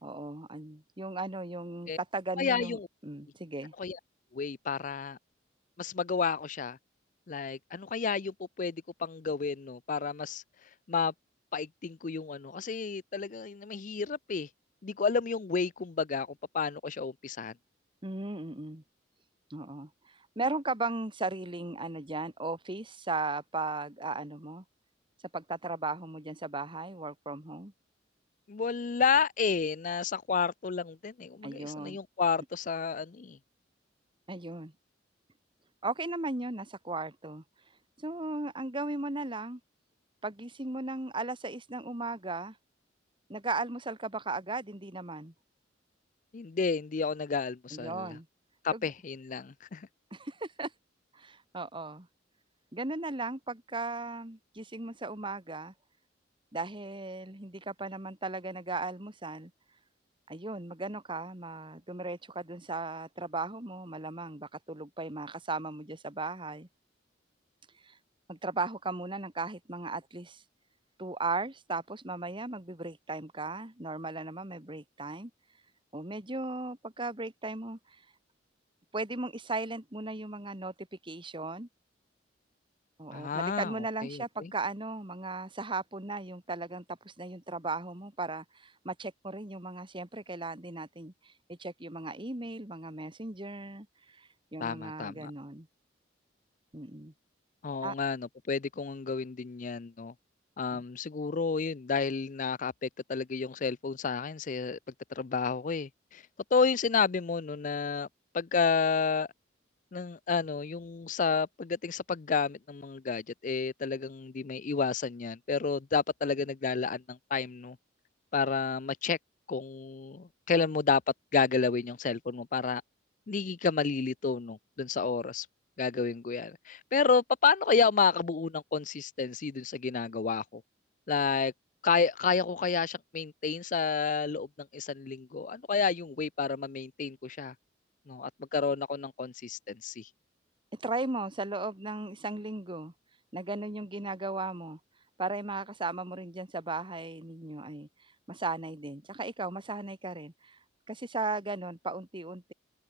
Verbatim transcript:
Oo, an yung ano, yung Eh, ano tatagan mo kaya yung yung hmm, ano sige. kaya way para mas magawa ko siya, like ano kaya yung pupuwede ko pang gawin 'no, para mas mapaigting ko yung ano, kasi talagang mahirap, eh. Hindi ko alam yung way kumbaga kung papaano ko siya umpisahan. Hmm, mm. Oo. Meron ka bang sariling ano diyan, office sa pag-aano mo, sa pagtatrabaho mo diyan sa bahay, work from home? Wala, eh, nasa kwarto lang din, eh. Kumbaga isa na Ayun. yung kwarto sa ano, eh. Ayun. Okey naman yun, nasa kwarto. So, ang gawin mo na lang, paggising mo ng alas sais ng umaga, nag-aalmusal ka ba kaagad, hindi naman? Hindi, hindi ako nag-aalmusal. Ayun. So Kape, yun lang. Oo. Gano'n na lang pagka gising mo sa umaga, dahil hindi ka pa naman talaga nag-aalmusal, ayun mag-ano ka, ma dumiretso ka do'n sa trabaho mo, malamang baka tulog pa yung mga kasama mo diyan sa bahay. Magtrabaho ka muna ng kahit mga at least two hours tapos mamaya magbe-break time ka, normal lang naman may break time. O medyo pagka break time mo, puwede mong i-silent muna yung mga notification. Oo, balikan Ah, mo na lang okey, siya okey. pagka ano, mga sa hapon na yung talagang tapos na yung trabaho mo para ma-check mo rin yung mga siyempre kailangan din natin i-check yung mga email, mga messenger, yung Tama, mga tama. gano'n. Mm. Oo Ah nga 'no, pupuwede ko ngang gawin din 'yan 'no. Um, siguro 'yun dahil nakakaapekto talaga yung cellphone sa'kin sa pagtatrabaho ko, eh. Totoo yung sinabi mo 'no na pagka ng ano, yung sa pagdating sa paggamit ng mga gadget, eh, talagang hindi maiiwasan 'yan. Pero dapat talaga naglalaan ng time 'no, para ma-check kung kailan mo dapat gagalawin yung cellphone mo para hindi ka malilito 'no, dun sa oras. Gagawin ko 'yan. Pero papaano kaya ako makakabuo ng consistency dun sa ginagawa ko? Like kaya kaya ko kaya siyang maintain sa loob ng isang linggo? Ano kaya yung way para ma-maintain ko siya 'no, at magkaroon ako ng consistency? I-try mo sa loob ng isang linggo na gano'n yung ginagawa mo, para yung mga kasama mo rin diyan sa bahay ninyo ay masanay din, tsaka ikaw masanay ka rin. Kasi sa gano'n paunti-unti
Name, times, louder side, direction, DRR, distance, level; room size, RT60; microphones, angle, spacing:
voice 1, 0.0-3.7 18.0-18.8 19.5-24.6 25.3-27.7 31.4-32.0 34.3-34.7 35.8-37.4 38.0-39.6 40.2-42.6 43.3-45.3 47.7-48.3 48.7-48.8 50.1-50.7 51.1-52.1 52.7-55.7 56.5-59.5 60.3-66.7 67.8-68.0 68.3-70.4 71.0-75.3 75.9-78.0 78.9-80.7 81.0-81.7 83.0-95.7 96.7-97.1 97.8-97.9 100.7-100.8 140.7-142.9 143.3-144.8 145.2-150.6 150.9-152.5, right 3 dB, 25° right, 2.2 m, -36 dB
voice 2, 2.4-2.9 3.8-4.0 4.3-5.2 5.8-6.8 7.3-10.4 10.9-11.1 11.5-14.5 14.8-16.3 16.5-17.5 28.5-33.4 46.3-48.2 48.6-49.9 83.1-83.7 84.0-84.5 94.6-95.3 97.6-100.1 100.6-104.8 105.1-106.2 106.5-108.1 108.3-109.3 109.9-117.8 118.3-119.2 119.5-121.0 121.3-122.8 123.3-125.5 125.8-130.6 131.1-131.5 131.8-134.5 134.7-137.5 138.1-140.1, left 5 dB, 45° left, 0.5 m, -30 dB
open air
head